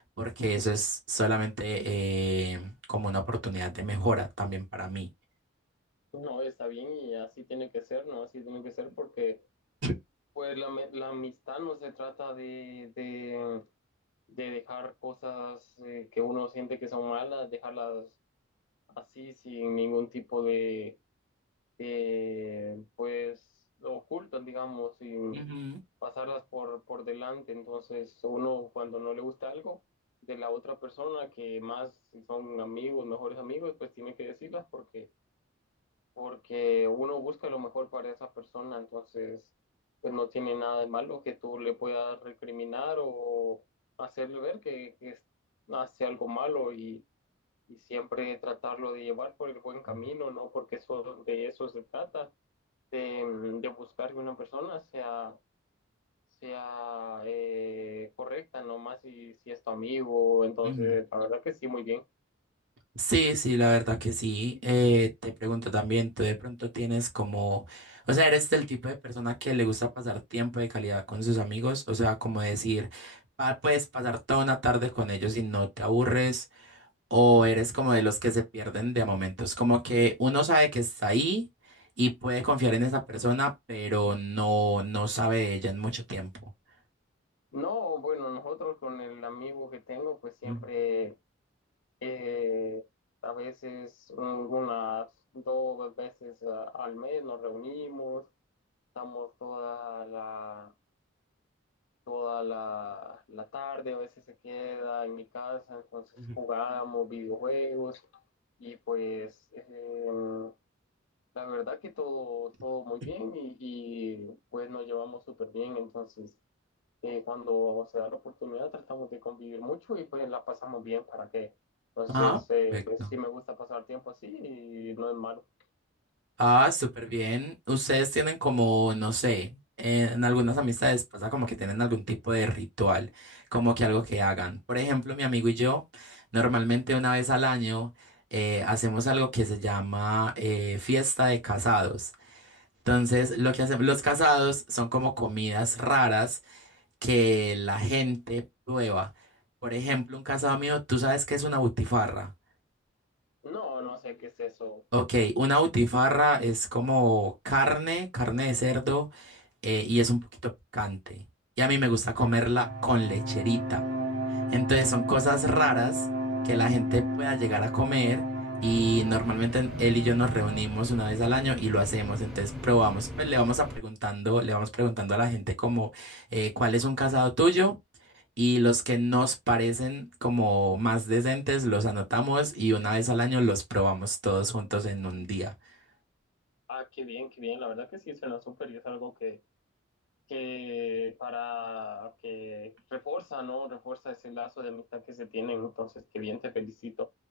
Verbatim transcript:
porque eso es solamente eh, como una oportunidad de mejora también para mí. No, está bien y así tiene que ser, ¿no? Así tiene que ser porque pues la, me- la amistad no se trata de, de, de dejar cosas eh, que uno siente que son malas, dejarlas así sin ningún tipo de, de, pues, ocultas, digamos, sin Ujú. pasarlas por, por delante. Entonces, uno cuando no le gusta algo de la otra persona, que más si son amigos, mejores amigos, pues tiene que decirlas porque porque uno busca lo mejor para esa persona, entonces pues no tiene nada de malo que tú le puedas recriminar o hacerle ver que, que es- hace algo malo y, y siempre tratarlo de llevar por el buen camino, ¿no? Porque eso, de eso se trata, de, de buscar que una persona sea, sea eh, correcta, no más si, si es tu amigo, Ujú. entonces la verdad que sí, muy bien. Sí, sí, la verdad que sí. Eh, te pregunto también, tú de pronto tienes como, o sea, eres del tipo de persona que le gusta pasar tiempo de calidad con sus amigos, o sea, como decir, pa- puedes pasar toda una tarde con ellos y no te aburres, o eres como de los que se pierden de momentos, como que uno sabe que está ahí y puede confiar en esa persona, pero no, no sabe de ella en mucho tiempo. No, bueno, nosotros con el amigo que tengo, pues Mm. siempre Eh, a veces un- unas dos veces a- al mes nos reunimos, estamos toda la, toda la, la tarde, a veces se queda en mi casa, entonces Ujú. jugamos videojuegos y pues eh, la verdad que todo, todo muy bien y, y, pues nos llevamos súper bien, entonces eh, cuando se da la oportunidad tratamos de convivir mucho y pues la pasamos bien para que. Ah, Entonces, eh, pues, sí perfecto. me gusta pasar tiempo así y no es malo. Ah, súper bien. Ustedes tienen como, no sé, en algunas amistades pasa como que tienen algún tipo de ritual, como que algo que hagan. Por ejemplo, mi amigo y yo, normalmente una vez al año, eh, hacemos algo que se llama eh, fiesta de casados. Entonces, lo que hacen los casados son como comidas raras que la gente prueba. Por ejemplo, un casado mío, ¿tú sabes qué es una butifarra? No, no sé qué es eso. Ok, una butifarra es como carne, carne de cerdo, eh, y es un poquito picante. Y a mí me gusta comerla con lecherita. Entonces son cosas raras que la gente pueda llegar a comer y normalmente él y yo nos reunimos una vez al año y lo hacemos. Entonces probamos, pues le vamos a preguntando, le vamos preguntando a la gente como eh, cuál es un casado tuyo y los que nos parecen como más decentes los anotamos y una vez al año los probamos todos juntos en un día. Ah, qué bien, qué bien. La verdad que sí suena súper y es algo que, que para que refuerza, ¿no? Refuerza ese lazo de amistad que se tienen. Entonces, qué bien, te felicito.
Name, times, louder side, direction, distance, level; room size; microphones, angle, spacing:
voice 1, 0.2-5.1 9.8-9.9 25.3-25.8 49.9-50.0 60.7-60.9 63.0-76.8 77.1-81.4 82.0-86.3 90.4-90.6 106.2-106.4 122.1-122.4 122.7-122.8 126.4-137.9 138.3-142.4 142.9-146.6 147.0-149.1 149.6-152.3 154.9-160.3 160.7-161.2 161.6-163.8 164.3-166.0 166.4-168.2 168.6-177.7 178.4-185.5, right 1 dB, 65° right, 0.8 m, -27 dB
voice 2, 6.1-9.4 10.4-13.6 14.4-18.1 18.9-20.9 21.8-23.4 23.8-25.4 26.0-29.8 30.3-35.1 36.2-39.4 40.0-43.6 44.0-45.2 45.7-47.0 47.7-52.3 52.9-55.4 56.4-62.0 87.5-91.1 92.0-92.8 93.2-95.1 95.3-98.3 99.0-100.7 102.1-104.1 104.4-106.1 106.4-108.0 108.6-110.5 111.4-116.3 117.0-121.5 122.0-125.4 153.4-154.8 186.7-189.4 190.3-197.0, left 5 dB, 75° left, 0.4 m, -35 dB
sound 1, 162.2-170.6, right 1 dB, 85° right, 1.0 m, -32 dB
sound 2, 168.6-173.8, left 1 dB, ahead, 0.4 m, -38 dB
2.2 x 2.2 x 3.0 m
head